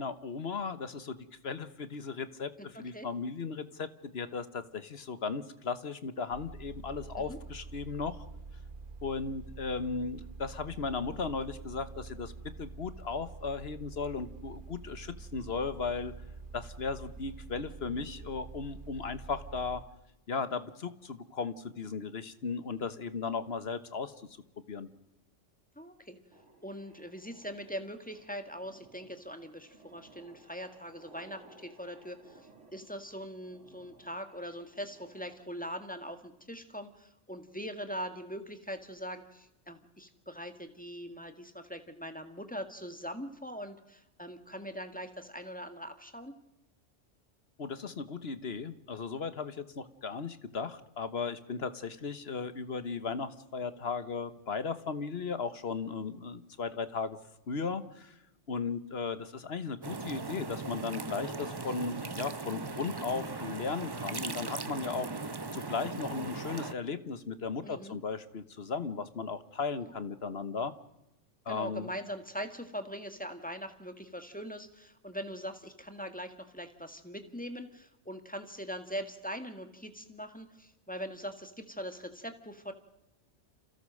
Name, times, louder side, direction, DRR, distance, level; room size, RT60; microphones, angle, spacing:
voice 1, 0.0-8.2 9.0-16.1 16.5-19.8 20.3-24.3 24.6-24.9 47.6-57.2 57.5-58.1 58.5-65.1 65.5-70.7 71.5-71.9, left 5 dB, 55° left, 12 dB, 1.4 m, -36 dB
voice 2, 2.6-3.1 7.2-7.4 25.8-26.2 26.6-46.3 67.6-68.0 69.8-69.9 71.5-82.7, equal, 5° left, 7 dB, 1.8 m, -42 dB
sound 1, 6.3-19.8, right 4 dB, 45° right, 1.4 m, -47 dB
sound 2, 26.3-36.2, right 2 dB, 70° right, 3.5 m, -60 dB
sound 3, 59.8-66.7, right 3 dB, 25° right, 0.7 m, -38 dB
28.5 x 16.5 x 6.5 m, 0.96 s
omnidirectional pair, 1.3 m